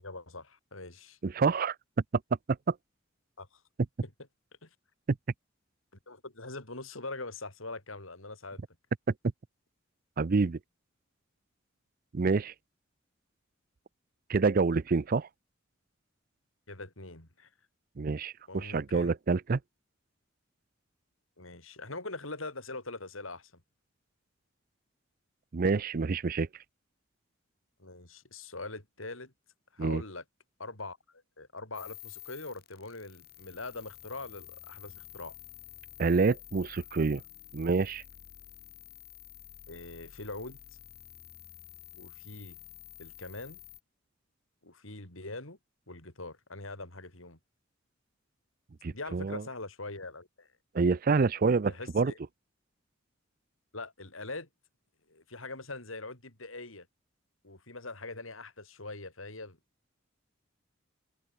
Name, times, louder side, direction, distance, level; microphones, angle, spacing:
voice 1, 0.0-1.2 3.4-3.6 4.0-4.1 4.6-4.7 6.1-8.6 16.7-17.5 18.5-19.1 21.4-23.6 27.8-29.3 29.7-30.2 30.6-35.4 39.7-40.6 41.9-42.6 43.0-43.6 44.6-45.6 45.9-47.4 48.9-50.5 51.7-52.2 53.7-54.5 55.1-56.9 57.4-59.6, left 2 dB, 85° left, 6.1 m, -43 dB
voice 2, 1.2-1.8 2.7-2.8 10.2-10.6 12.1-12.5 14.3-15.3 18.0-19.6 25.5-26.5 29.8-30.0 36.0-37.2 37.5-38.0 48.8-49.4 50.7-52.1, right 4 dB, 45° right, 0.5 m, -27 dB
sound 1, 31.7-43.8, left 12 dB, 50° left, 3.0 m, -50 dB
head